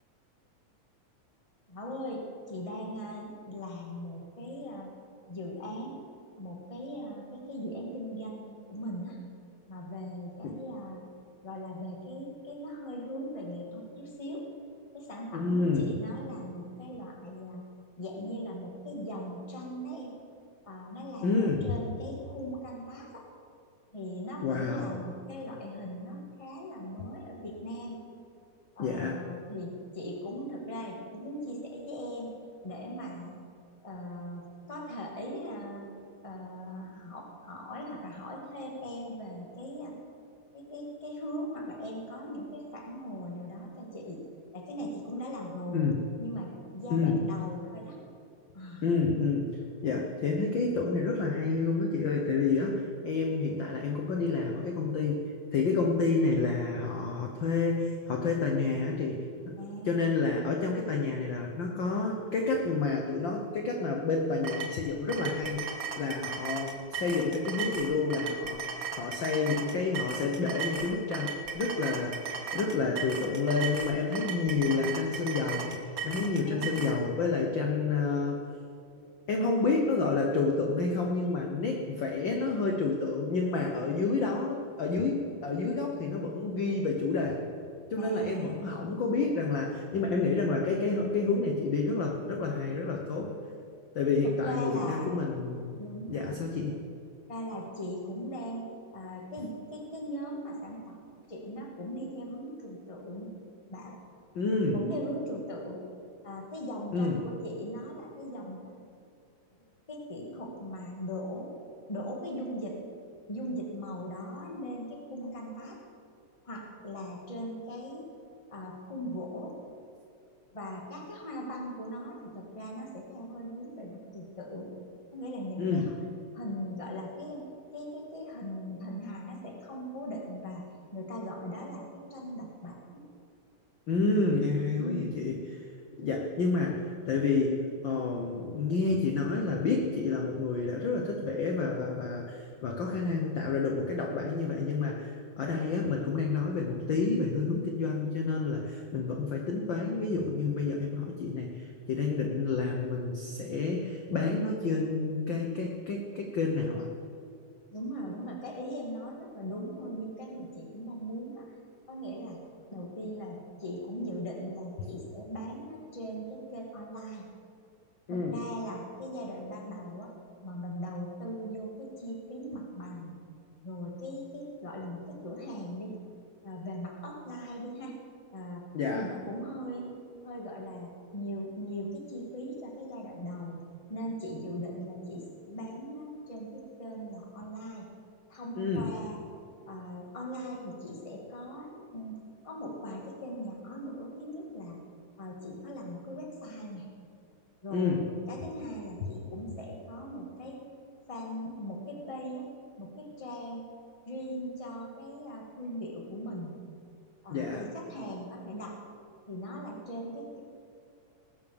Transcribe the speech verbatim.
Bảo ơi, chị đang à, làm một cái à, dự án, một cái à, cái cái dự án kinh doanh của mình á, mà về cái à, gọi là về cái cái nó hơi hướng về nghệ thuật chút xíu. Cái sản phẩm của chị nó Ừm, là một cái loại à, dạng như là một cái dòng tranh đó em. À, nó làm ở trên ừm, cái khung canvas á, thì nó cũng là một wow, cái loại hình nó khá là mới ở Việt Nam. Ờ, dạ, thì chị cũng thực ra là chị cũng muốn chia sẻ với em để mà ờ, có thể ờ, ờ, học hỏi hoặc là hỏi thêm em về cái ờ, cái cái cái hướng, hoặc là em có những cái phản hồi nào đó cho chị. Tại cái này chị cũng đã làm rồi, ừm, nhưng mà giai đoạn ừm, đầu thôi đó. À, ừm, ừm. Dạ, thì em thấy cái ý tưởng này rất là hay luôn á chị ơi, tại vì á, em hiện tại là em cũng có đi làm ở cái công ty, thì cái công ty này là họ họ thuê họ thuê tòa nhà á chị, cho nên là ở trong cái tòa nhà này là nó có cái cách mà tụi nó cái cách mà bên tòa nhà họ xây dựng rất là hay, là họ xây dựng theo cái hướng gì luôn, là họ họ xây những cái họ sẽ để những cái bức tranh rất là rất là trừu tượng lên, nhưng mà em thấy nhiều là tranh sơn dầu, em thấy nhiều tranh sơn dầu với lại tranh ờ, em không biết nó gọi là trừu tượng hay không, nhưng mà nét vẽ nó hơi trừu tượng, nhưng mà ở dưới đó ở dưới ở dưới góc thì nó vẫn ghi về chủ đề, cho nên là em vẫn à, không có biết rằng là, nhưng mà em nghĩ rằng là cái cái cái hướng này chị đi rất là rất là hay, rất là tốt, tại vì hiện thực tại ra người Việt Nam là của mình. đúng rồi. Dạ sao chị? Ra là chị cũng đang à, cái cái cái nhóm mà sản phẩm của chị nó cũng đi theo hướng trừu tượng, bảo cũng theo Ừ, hướng trừu tượng. À, cái dòng tranh của ừ, chị nó là cái dòng cái kỹ thuật mà đổ đổ cái dung dịch dung dịch màu đó lên cái khung canvas, hoặc là trên cái à, khung gỗ. Và các cái hoa văn của nó thì thật ra nó sẽ theo hơi hướng về mặt trừu tượng, có nghĩa là những cái ừ, hình, gọi là cái cái cái cái hình hình hài nó sẽ không cố định, và người ta gọi đó là tranh độc bản. ừ, nghe hay quá vậy chị. Dạ, nhưng mà tại vì ờ, nghe chị nói là biết chị là một người đã rất là thích vẽ và và và và có khả năng tạo ra được một cái độc bản như vậy, nhưng mà ở đây á, mình cũng đang nói về một tí về hướng hướng kinh doanh, cho nên là mình vẫn phải tính toán. Ví dụ như bây giờ em hỏi chị này, chị đang định là mình sẽ bán nó trên cái cái cái cái kênh nào ạ? Đúng rồi, đúng rồi, cái ý em nói rất là đúng luôn, như cái mà chị cũng mong muốn á. Có nghĩa là đầu tiên là chị cũng dự định là chị sẽ bán nó trên cái kênh online. Thực Ừ, ra là cái giai đoạn ban đầu á, mà mình đầu tư vô cái chi phí mặt bằng, rồi cái cái gọi là một cái cửa hàng đi, à, về mặt offline đi ha, à, thì nó dạ, cũng hơi hơi gọi là nhiều nhiều cái chi phí cho cái giai đoạn đầu, nên chị dự định là chị sẽ bán nó trên cái kênh là online. Thông ừ, qua à, online thì chị sẽ có ừ, có một vài cái kênh nhỏ nữa. Thứ nhất là à, chị có làm một cái website nè, rồi ừ, cái thứ hai là chị cũng sẽ có một cái fan, một cái page á, một cái trang riêng cho cái à, thương hiệu của mình, à, để dạ, khách hàng có thể đặt. Thì nó là trên cái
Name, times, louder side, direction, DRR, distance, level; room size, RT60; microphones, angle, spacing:
voice 1, 1.7-4.9 5.3-6.0 6.4-9.2 9.7-11.0 11.4-14.4 14.9-17.6 18.0-20.1 20.7-23.2 23.9-28.0 28.8-32.3 32.6-33.4 33.8-35.9 36.2-39.9 40.5-44.2 44.5-45.9 46.2-48.0 48.5-48.9 59.6-60.0 76.4-76.9 88.0-88.6 94.4-95.1 95.8-96.5 97.3-98.6 98.9-103.4 103.7-104.0 104.7-105.8 106.2-108.9 109.9-111.5 111.9-112.7 113.3-115.8 116.4-118.1 118.5-119.5 120.5-124.7 125.1-126.0 126.3-127.5 127.7-130.7 130.9-133.1 134.8-135.1 157.7-161.4 161.9-162.4 162.7-167.3 168.1-170.1 170.4-173.2 173.6-175.9 176.4-177.9 178.3-178.6 178.9-179.9 180.2-183.6 183.9-187.9 188.3-189.2 189.7-192.2 192.4-194.8 195.2-196.9 197.6-200.6 201.1-202.5 202.8-203.6 204.0-206.5 207.2-208.7 209.3-210.4, equal, 15° left, 0 dB, 1.4 m, -39 dB
voice 2, 15.3-15.9 21.2-21.7 24.4-25.0 28.8-29.2 45.7-46.0 46.9-47.3 48.8-49.5 49.8-55.2 55.5-59.2 59.5-59.6 59.8-65.6 66.0-78.4 79.3-87.4 87.9-93.3 93.9-95.8 96.1-96.7 104.3-104.8 106.9-107.2 125.6-126.0 133.9-135.7 136.0-156.9 168.1-168.4 178.7-179.1 188.5-188.9 197.7-198.1 207.3-207.6, left 4 dB, 60° left, 1 dB, 1.3 m, -29 dB
sound 1, 64.4-77.0, right 5 dB, 75° right, 0.8 m, -37 dB
19.0 x 7.2 x 7.0 m, 2.4 s
omnidirectional pair, 3.4 m